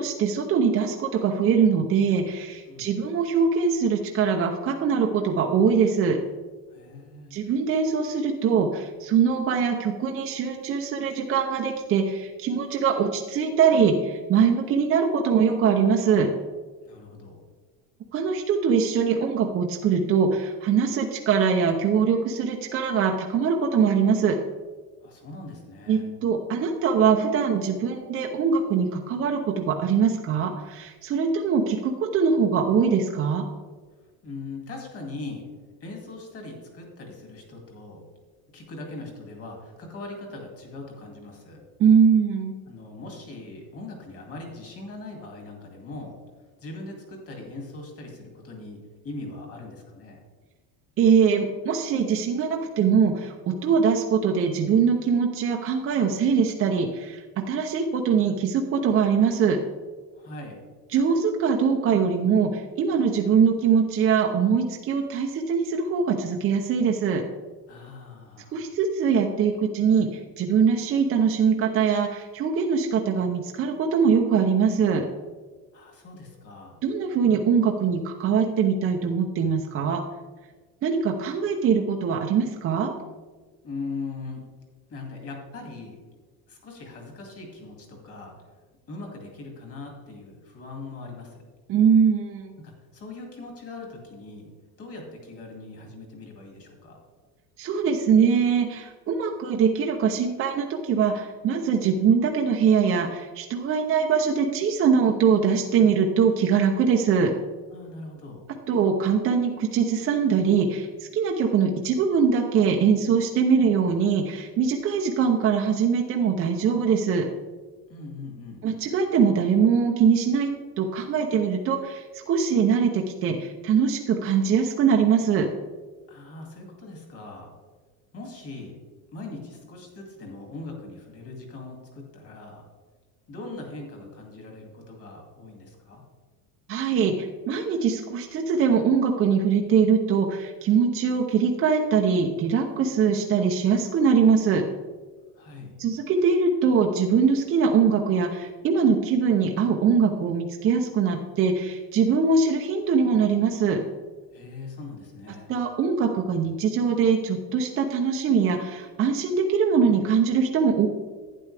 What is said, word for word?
して外に出すことが増えるので、自分を表現する力が深くなることが多いです。へえ。自分で演奏すると、その場や曲に集中する時間ができて、気持ちが落ち着いたり、前向きになることもよくあります。なるほど。他の人と一緒に音楽を作ると、話す力や協力する力が高まることもあります。あ、そうなんですえっね。と、あなたは普段自分で音楽に関わることがありますか？それとも聞くことの方が多いですか？うん、確かに演奏したり作ったりする人と聞くだけの人では関わり方が違うと感じます。うーん。あの、もし音楽にあまり自信がない場合なんかでも、自分で作ったり演奏したりすることに意味はあるんですかね？ええ、もし自信がなくても、音を出すことで自分の気持ちや考えを整理したり、新しいことに気づくことがあります。はい。上手かどうかよりも、今の自分の気持ちや思いつきを大切にする方が続けやすいです。あ少しずつやっていくうちに、自分らしい楽しみ方や表現の仕方が見つかることもよくあります。ーあ、そうですか。どんな風に音楽に関わってみたいと思っていますか？何か考えていることはありますか？うーん、なんかやっぱり少し恥ずかしい気持ちとか、うまくできるかなっていう不安もあります。うーん。なんかそういう気持ちがあるときに、どうやって気軽に始めてみればいいでしょうか？そうですね。うまくできるか心配な時は、まず自分だけの部屋や人がいない場所で小さな音を出してみると気が楽です。ああ、なるほど。あと、簡単に口ずさんだり、好きな曲の一部分だけ演奏してみるように、短い時間から始めても大丈夫です。うんうんうん。間違えても誰も気にしないと考えてみると、少し慣れてきて楽しく感じやすくなります。ああ、そういうことですか。もし、毎日少しずつでも音楽に触れる時間を作ったら、どんな変化が感じられることが多いんですか？はい。毎日少しずつでも音楽に触れていると、気持ちを切り替えたり、リラックスしたりしやすくなります。はい。続けていると、自分の好きな音楽や今の気分に合う音楽を見つけやすくなって、自分を知るヒントにもなります。へえ、そうなんですね。また、音楽が日常でちょっとした楽しみや安心できるものに感じる人も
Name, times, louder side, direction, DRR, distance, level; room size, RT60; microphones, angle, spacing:
voice 1, 0.0-6.2 7.3-16.3 18.1-24.4 25.9-33.4 41.8-42.5 51.0-59.6 60.9-67.2 68.5-75.0 76.8-80.0 80.8-82.9 91.7-92.5 97.6-107.3 108.7-110.9 111.1-117.3 118.6-120.5 120.8-125.5 136.7-144.6 145.8-153.8 155.5-160.9, right 6 dB, 30° right, 2 dB, 0.6 m, -22 dB
voice 2, 6.7-7.4 16.8-17.5 25.0-26.1 34.2-35.5 35.8-38.0 38.5-41.6 42.7-46.2 46.6-50.2 60.1-60.6 67.7-68.6 75.7-76.8 83.6-84.5 84.9-86.0 86.5-88.3 88.9-91.4 92.6-94.5 94.8-97.0 107.7-108.4 117.9-118.7 126.1-127.5 128.1-128.8 129.1-132.6 133.3-136.0 145.3-145.8 154.3-155.5, left 3 dB, 30° left, 1 dB, 2.4 m, -40 dB
11.5 x 9.3 x 3.4 m, 1.4 s
cardioid pair, 165°, 43 cm